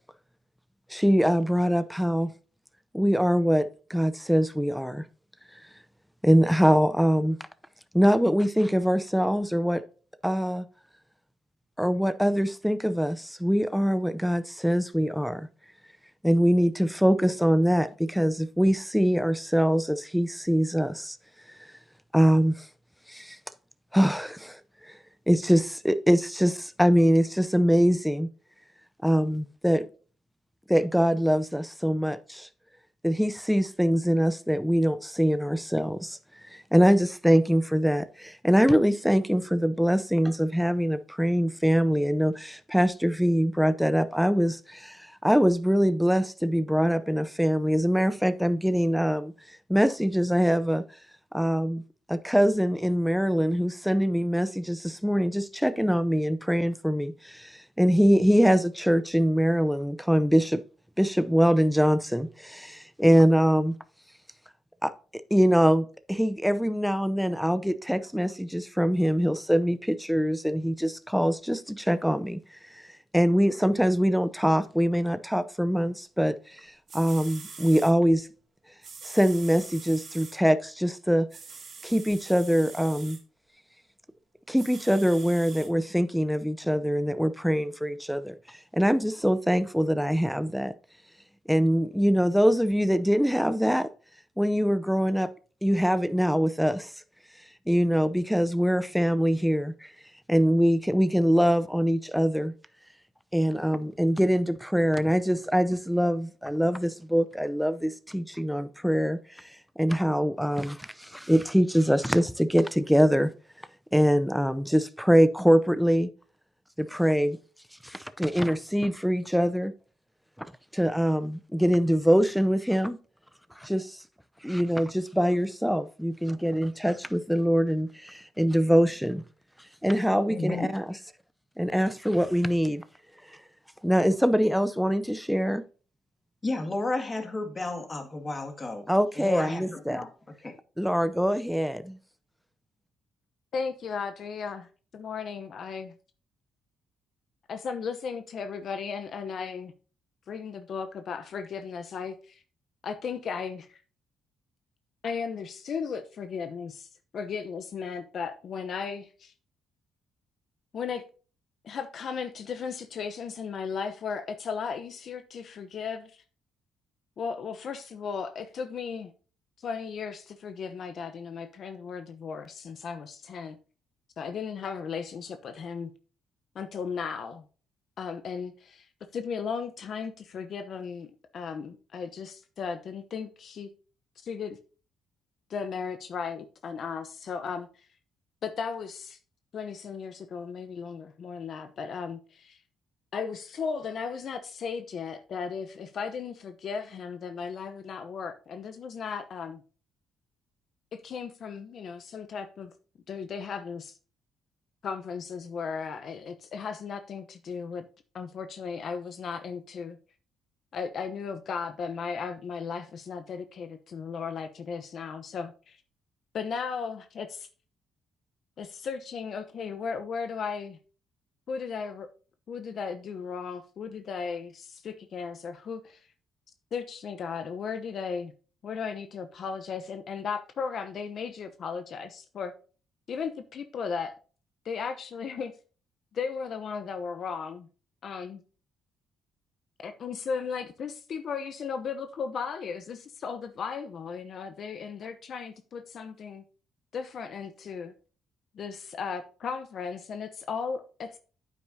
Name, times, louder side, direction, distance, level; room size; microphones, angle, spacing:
voice 1, 0.9-2.3 2.9-3.6 3.9-5.0 6.2-7.4 7.9-9.8 10.2-10.7 11.8-15.5 16.2-21.2 22.1-22.7 23.1-23.4 23.9-24.6 25.3-28.3 29.0-29.9 30.7-32.5 33.0-36.2 36.5-49.3 49.7-50.8 51.3-51.8 52.1-60.6 61.0-63.8 64.8-64.9 65.3-72.4 72.7-72.8 73.1-78.3 79.0-81.3 81.8-83.2 84.5-88.3 88.7-90.7 91.5-93.9 94.4-95.3 95.6-96.9 97.7-99.9 100.3-102.5 103.3-109.2 109.8-113.3 113.9-116.1 116.8-117.4 117.8-119.7 120.7-123.0 123.6-124.0 124.4-129.2 129.8-130.8 131.6-132.8 133.8-135.6 138.9-140.0 140.8-142.0, equal, ahead, 0.6 m, -23 dB
sound 1, 76.6-76.7 76.9-77.9 78.8-80.4 81.3-83.2 84.5-85.7 86.3-86.4, right 5 dB, 50° right, 2.8 m, -44 dB
voice 2, 130.3-131.0 136.4-138.9 139.2-140.1 140.4-140.6, left 2 dB, 25° left, 2.1 m, -32 dB
voice 3, 143.5-145.9 147.5-149.7 150.3-152.4 152.8-153.8 155.0-156.9 157.1-159.3 160.7-161.0 161.6-166.2 167.2-169.1 169.6-173.6 174.2-175.9 176.5-177.4 178.0-183.7 184.2-184.6 185.5-187.7 188.4-189.2 189.5-192.6 193.1-199.6 200.9-202.7 203.1-203.9 204.8-207.9 208.1-210.0 210.7-215.8 216.3-217.5 218.6-220.8 221.5-222.1 222.5-226.0 226.7-228.3 228.6-232.5 233.1-234.1 234.6-235.5 236.1-237.7 238.0-238.4 239.8-246.4 246.9-247.9 248.5-251.2, left 6 dB, 60° left, 0.8 m, -36 dB
9.4 x 8.2 x 2.7 m
cardioid pair, 90°, 0 cm